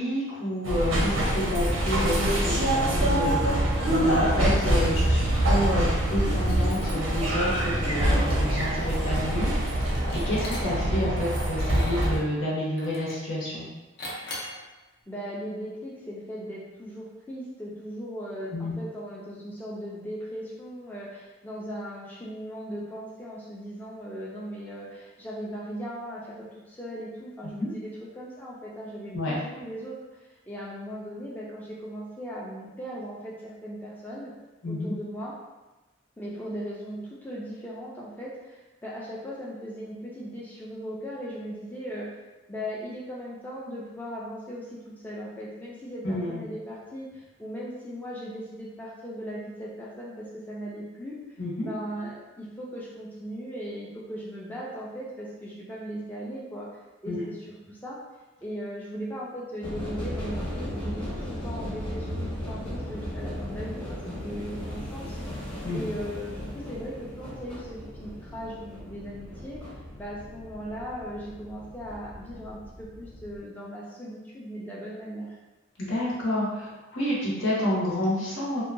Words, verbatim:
ou heu, ça fait de la créativité, heu, bah, en fait, heu, je suis trop, heu, dépendante des autres que de me sentir épanouie. Et qu'est-ce qui t'a fait, en fait, pour essayer de d'améliorer la situation? Bah, le déclic, c'est le fait d'être toujours triste, toujours, heu, en Mmh. fait, en dans une sorte de dépression, heu, dans un cheminement de pensée en se disant, heu: «Non mais, heu, j'arrive à rien, à faire toute seule et tout». Enfin, je me Mmh. disais des trucs comme ça, en fait, hein, j'avais Ouais. besoin des autres et à un moment donné, bah, quand j'ai commencé à, mmh, perdre, en fait, certaines personnes Mmh autour mh. de moi, mais pour des raisons toutes, heu, différentes en fait, bah, à chaque fois ça me faisait une petite déchirure au cœur et je me disais, heu: «Bah, il est quand même temps de pouvoir avancer aussi toute seule en fait». Même si cette personne Mmh. elle est partie ou même si moi j'ai décidé de partir de la vie de cette personne parce que ça n'allait plus, Mmh. ben, il faut que je continue et il faut que je me batte en fait parce que je vais pas me laisser aller quoi et Mmh. c'est surtout ça et heu, je voulais pas en fait, heu, évoluer dans une vie où j'étais tout le temps en dépression, tout le temps triste jusqu'à la fin de ma vie quoi, ça aurait eu aucun sens. Et Mmh. heu, du coup, c'est vrai que quand il y a eu ce filtrage au niveau des amitiés, bah, à ce moment-là, heu, j'ai commencé à vivre un petit peu plus, heu, dans ma solitude, mais de la bonne manière. D'accord. Oui et puis peut-être en grandissant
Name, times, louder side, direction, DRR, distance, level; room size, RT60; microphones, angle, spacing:
voice 1, 0.0-10.0 10.3-13.6 18.5-18.7 27.6-27.7 29.1-29.3 34.6-34.9 46.0-46.4 51.4-51.7 57.1-57.2 65.6-65.8 75.8-78.6, left 1 dB, 85° left, -7 dB, 1.0 m, -29 dB
sound 1, 0.6-12.2, right 1 dB, 90° right, 0.6 m, -24 dB
Liquid, 6.0-11.0 11.5-12.2 12.8-13.3 14.0-14.6, equal, 55° left, 0.6 m, -40 dB
voice 2, 15.1-34.3 34.7-35.3 36.2-42.1 42.5-51.2 51.6-56.7 57.0-58.0 58.4-65.4 65.7-75.4, equal, 10° left, -6 dB, 0.3 m, -38 dB
sound 2, 59.6-73.4, equal, 25° left, 0.8 m, -37 dB
2.7 x 2.2 x 2.5 m, 1.1 s
head